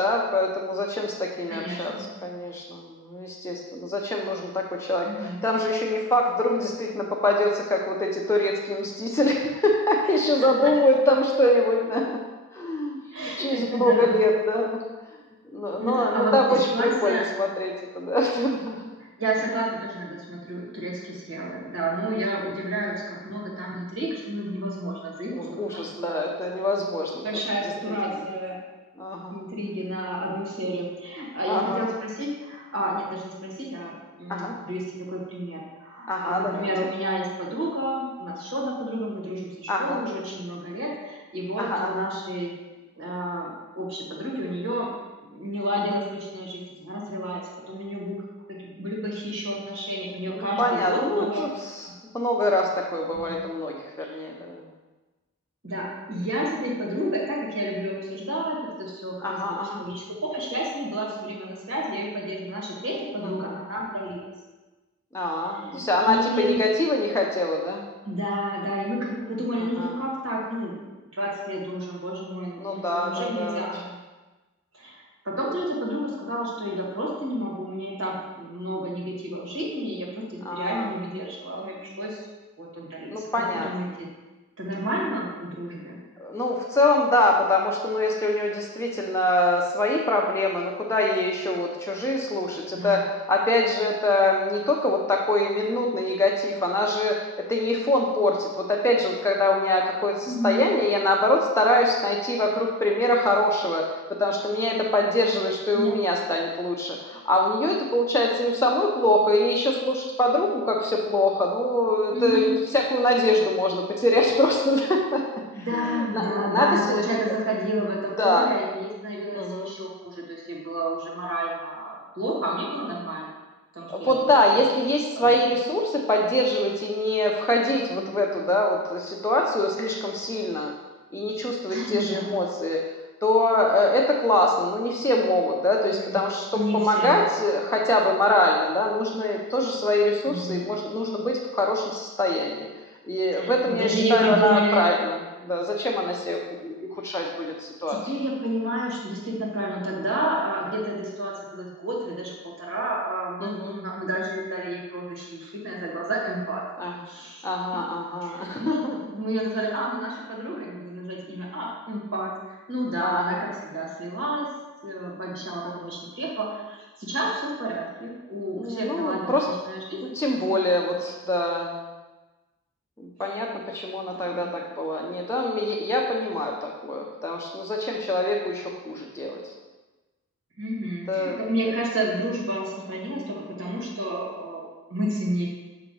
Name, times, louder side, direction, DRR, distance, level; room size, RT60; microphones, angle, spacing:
voice 1, 0.0-1.9 2.2-12.2 12.5-14.8 15.5-18.8 25.3-27.2 29.0-29.3 31.5-31.9 34.3-34.6 36.1-36.7 39.7-40.0 41.6-42.0 50.3-51.5 51.8-51.9 52.1-54.7 59.2-59.8 63.2-63.5 65.1-67.9 69.6-70.0 72.6-73.6 80.4-80.9 83.1-83.7 86.2-103.9 104.2-115.2 115.6-117.0 118.2-118.5 119.3-119.7 123.9-130.7 131.1-132.8 133.2-142.7 143.0-148.0 153.4-153.8 156.8-156.9 157.4-159.0 163.0-163.4 165.6-165.8 168.6-169.5 170.2-171.8 173.0-179.4 181.1-181.4 181.7-181.8, left 1 dB, 15° left, -1 dB, 0.6 m, -24 dB
voice 2, 1.5-2.1 5.0-5.4 10.6-10.7 13.1-14.2 15.8-17.2 19.0-25.5 25.7-26.2 26.5-26.6 27.2-28.6 29.3-42.5 42.9-44.9 45.3-48.2 48.6-51.4 51.8-51.9 53.1-53.4 54.0-54.2 55.6-64.3 65.4-66.6 68.0-70.8 71.1-73.8 74.7-82.2 82.6-84.1 84.6-86.0 92.7-93.0 100.2-100.7 105.7-105.9 112.1-112.6 115.5-123.3 123.7-124.3 125.2-125.3 128.0-128.3 131.7-132.4 135.8-136.2 136.5-137.2 140.3-140.7 143.3-144.8 147.9-156.6 157.0-157.4 157.7-157.8 158.2-158.8 159.1-164.5 164.8-170.0 170.5-170.6 173.2-173.5 174.1-174.4 180.6-185.5, right 1 dB, 65° right, -3 dB, 1.7 m, -30 dB
6.9 x 2.9 x 5.3 m, 1.2 s
head